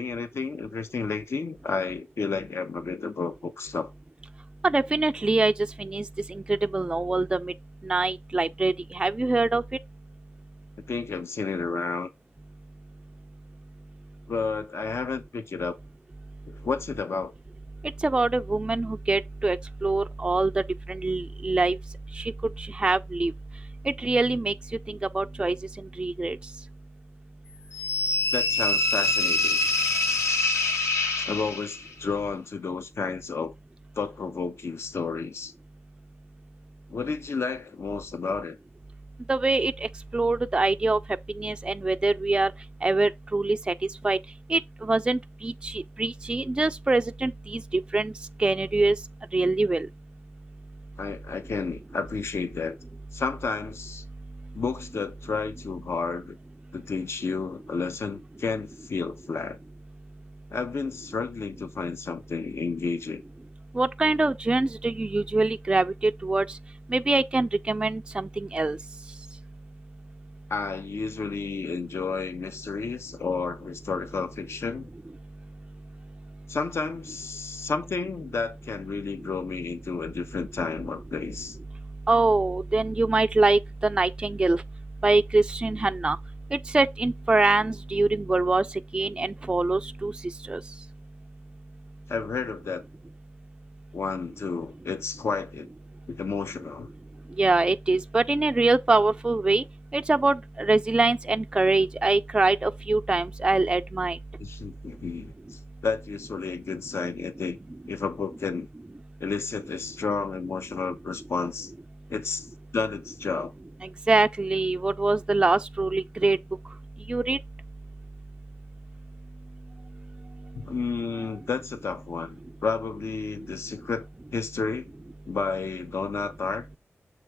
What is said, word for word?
Anything interesting lately? I feel like I'm a bit of a book snob. Oh, definitely. I just finished this incredible novel, The Midnight Library. Have you heard of it? I think I've seen it around, but I haven't picked it up. What's it about? It's about a woman who gets to explore all the different l- lives she could have lived. It really makes you think about choices and regrets. That sounds fascinating. I'm always drawn to those kinds of thought-provoking stories. What did you like most about it? The way it explored the idea of happiness and whether we are ever truly satisfied. It wasn't preachy, preachy just presented these different scenarios really well. I, I can appreciate that. Sometimes books that try too hard to teach you a lesson can feel flat. I've been struggling to find something engaging. What kind of genres do you usually gravitate towards? Maybe I can recommend something else. I usually enjoy mysteries or historical fiction. Sometimes something that can really draw me into a different time or place. Oh, then you might like The Nightingale by Christine Hanna. It's set in France during World War two and follows two sisters. I've heard of that one too. It's quite e- emotional. Yeah, it is, but in a real powerful way. It's about resilience and courage. I cried a few times, I'll admit. That's usually a good sign, I think. If a book can elicit a strong emotional response, it's done its job. Exactly. What was the last truly great book you read? Mm, that's a tough one. Probably The Secret History by Donna Tartt.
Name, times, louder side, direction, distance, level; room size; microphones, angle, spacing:
voice 1, 0.0-3.9 10.9-12.1 14.3-15.8 16.5-17.3 28.3-29.6 31.2-33.5 34.0-35.5 36.9-38.6 51.0-52.8 53.1-54.0 54.5-56.4 56.7-59.6 60.5-63.2 70.5-74.9 76.5-81.6 92.1-92.8 93.9-95.7 96.1-96.9 104.4-107.6 107.9-108.7 109.2-111.7 112.1-113.5 120.5-124.1 124.3-124.9 125.3-126.7, left 4 dB, 65° left, 0.7 m, -31 dB
voice 2, 4.6-5.5 5.8-6.0 6.5-7.5 7.9-9.6 18.0-20.6 20.9-21.8 22.2-22.3 22.6-23.3 23.9-24.5 24.9-25.6 26.0-26.4 39.3-39.7 40.1-41.0 41.4-42.5 42.8-43.7 44.0-44.2 44.5-47.6 47.9-48.1 48.4-49.0 49.3-49.9 63.7-66.4 66.9-68.8 82.1-84.6 85.0-86.2 86.5-88.7 88.9-90.1 90.5-90.6 97.4-99.6 99.9-104.2 114.1-116.4 117.1-117.4, right 3 dB, 20° right, 0.3 m, -24 dB
sound 1, 27.7-31.9, left 2 dB, 85° left, 1.1 m, -25 dB
6.8 x 3.1 x 4.7 m
wide cardioid pair, 85°, 5 cm